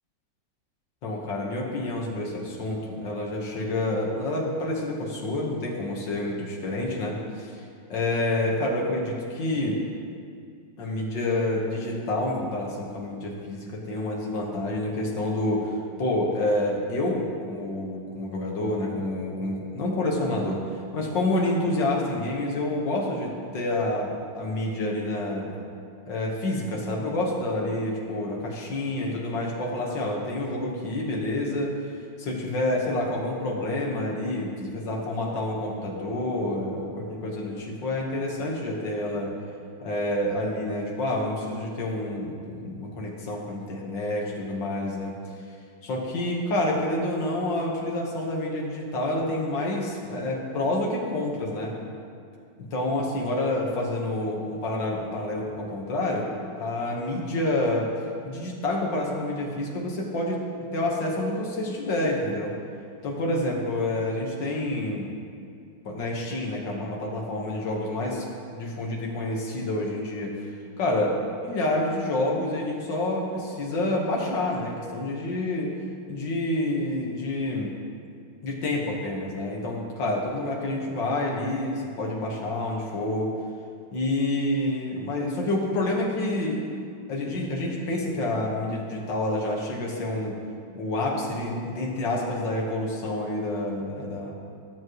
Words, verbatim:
Então, cara, minha opinião sobre esse assunto, ela já chega, ela é parecida com a sua, não tem como ser muito diferente, né? É, cara, eu acredito que a mídia digital, em comparação com a mídia física, tem uma desvantagem na questão do, pô, é, eu, como, como jogador, né, como, como- não colecionador, mas como ali entusiasta em games, eu gosto de ter a, a mídia ali na, é, física, sabe? Eu gosto dela ali, tipo, na caixinha e tudo mais, tipo, eu falar assim, ó, eu tenho o jogo aqui, beleza, se eu tiver, sei lá, com algum problema ali, se precisar formatar um computador, qualquer coisa do tipo, é interessante já ter ela é, ali, né? Tipo, ah, eu não preciso de ter um, uma conexão com a internet e tudo mais, né? Só que, cara, querendo ou não, a utilização da mídia digital, ela tem mais é, prós do que contras, né? Então, assim, agora fazendo um paralelo, paralelo ao contrário, a mídia digital em comparação com a mídia física, você pode ter o acesso onde você estiver, entendeu? Então, por exemplo, eh, a gente tem na Steam, né, que é uma plataforma de jogos mais difundida e conhecida hoje em dia. Cara, milhares de jogos e a gente só precisa baixar, né? Questão de, de, de, de de tempo apenas, né? Então, cara, todo lugar que a gente vai ali, você pode baixar onde for. E mas só que o problema é que a gente, a gente pensa que a mídia digital ela já chega a ser um, o ápice, entre aspas, da evolução aí da, da,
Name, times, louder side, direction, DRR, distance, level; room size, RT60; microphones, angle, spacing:
voice 1, 1.0-7.6 7.9-9.8 10.8-20.6 20.9-25.5 26.1-31.7 32.2-39.4 39.8-45.1 45.8-51.7 52.6-57.9 58.2-60.4 60.7-62.5 63.0-65.1 65.8-68.3 68.5-75.7 76.1-77.7 78.4-83.3 83.9-86.6 87.1-90.4 90.8-94.3, left 1 dB, 65° left, -2 dB, 2.1 m, -28 dB
15.5 x 7.4 x 3.1 m, 2.3 s
omnidirectional pair, 2.1 m